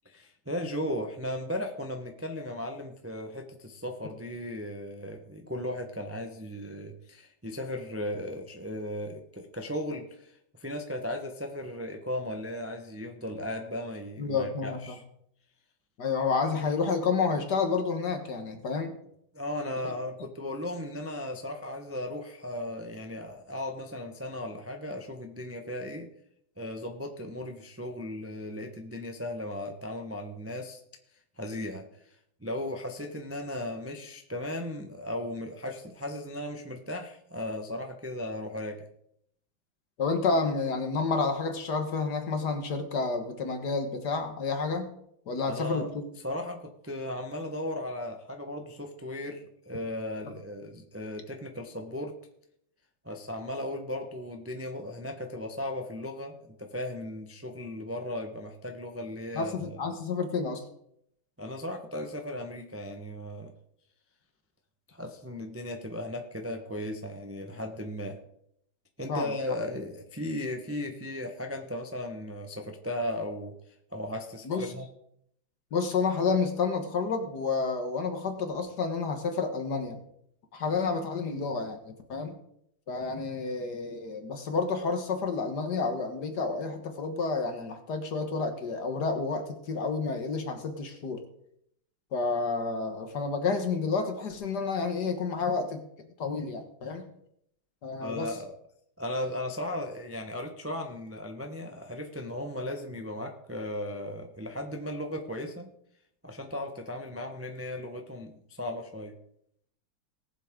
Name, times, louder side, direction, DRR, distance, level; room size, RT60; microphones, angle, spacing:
voice 1, 0.0-15.0 19.3-26.1 26.6-30.8 31.4-31.8 32.4-38.9 45.5-45.9 46.2-52.1 53.0-59.8 61.4-63.5 64.9-68.2 69.0-73.5 73.9-74.9 98.0-98.5 99.0-105.7 106.2-109.1, left 1 dB, 10° right, 4 dB, 0.6 m, -36 dB
voice 2, 14.2-15.0 16.0-18.9 19.8-19.9 40.0-44.9 45.3-46.0 59.4-60.6 69.1-69.4 74.4-74.7 75.7-80.0 80.5-82.4 82.9-91.2 92.1-95.8 96.2-97.1 97.8-98.3, left 4 dB, 55° left, 6 dB, 1.9 m, -30 dB
19.5 x 7.5 x 3.8 m, 0.72 s
omnidirectional pair, 2.2 m